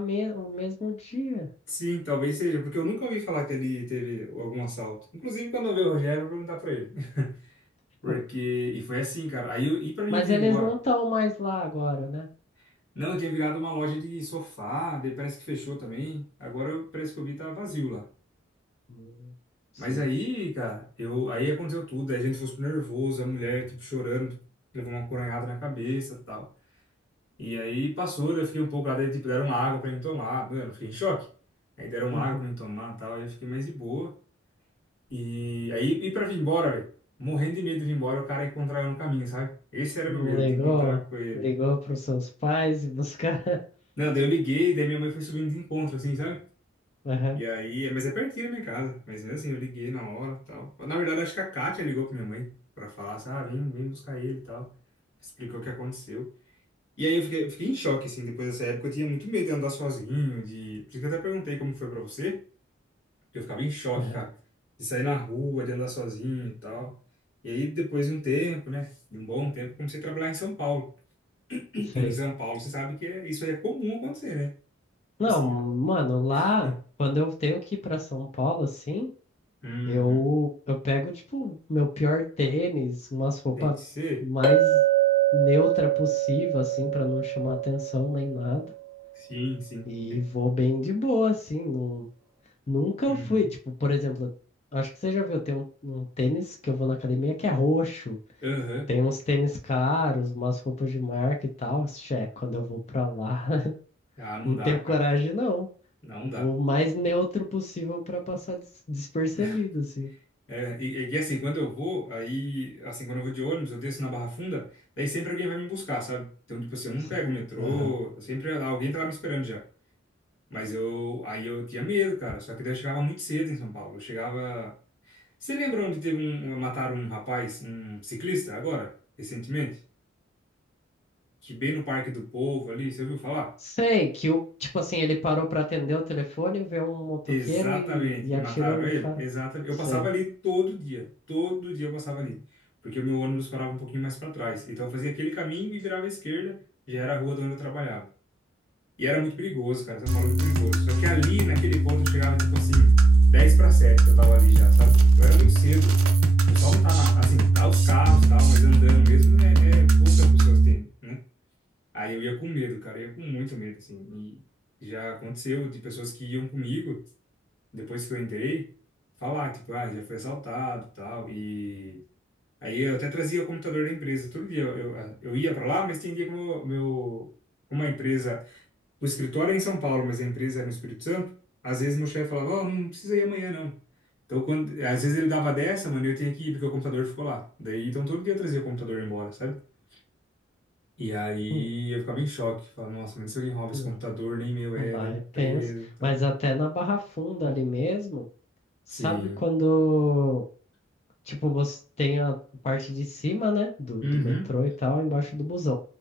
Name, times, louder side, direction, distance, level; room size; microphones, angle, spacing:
voice 1, 0.0-1.5 8.1-8.2 10.1-12.3 18.9-19.3 19.8-20.0 32.1-32.4 40.1-41.0 41.3-43.6 47.0-47.4 64.0-64.3 71.9-72.1 75.2-76.7 77.0-79.1 79.9-83.8 84.2-84.8 85.3-88.7 89.9-92.1 92.7-94.3 94.7-98.2 98.9-103.8 104.4-105.7 106.2-110.1 117.6-117.9 133.8-139.1 139.9-140.1 191.5-191.7 193.7-194.0 194.8-195.6 196.0-198.3 198.9-200.5 201.3-202.4 202.6-205.8, left 2 dB, 35° left, 0.4 m, -27 dB
voice 2, 1.7-7.4 8.0-10.7 12.9-18.0 19.8-24.4 24.7-26.5 27.4-31.3 31.8-34.1 35.1-36.9 37.2-41.4 44.0-46.4 47.3-54.7 55.4-56.3 57.0-62.4 63.3-64.3 64.8-66.9 67.4-70.9 71.5-74.5 75.4-75.5 76.3-76.7 79.6-80.2 83.6-83.7 83.9-84.2 89.2-90.2 93.1-93.5 98.4-98.9 104.2-105.0 106.0-106.5 109.4-109.6 110.5-114.7 115.0-119.6 120.5-124.7 125.1-128.9 129.2-129.8 131.4-133.5 137.3-142.4 142.8-146.6 146.9-148.1 149.0-153.0 153.3-155.9 156.5-161.2 161.9-164.4 164.8-167.0 167.7-168.7 169.2-172.0 172.6-177.3 177.7-178.6 179.0-181.3 181.6-183.7 184.3-189.6 191.0-196.2 198.9-199.4 204.0-204.5, left 1 dB, 70° left, 1.3 m, -30 dB
Chink clink, 84.4-88.6, right 12 dB, ahead, 0.8 m, -24 dB
sound 1, 150.1-160.7, right 3 dB, 85° right, 0.4 m, -17 dB
2.4 x 2.4 x 2.3 m
head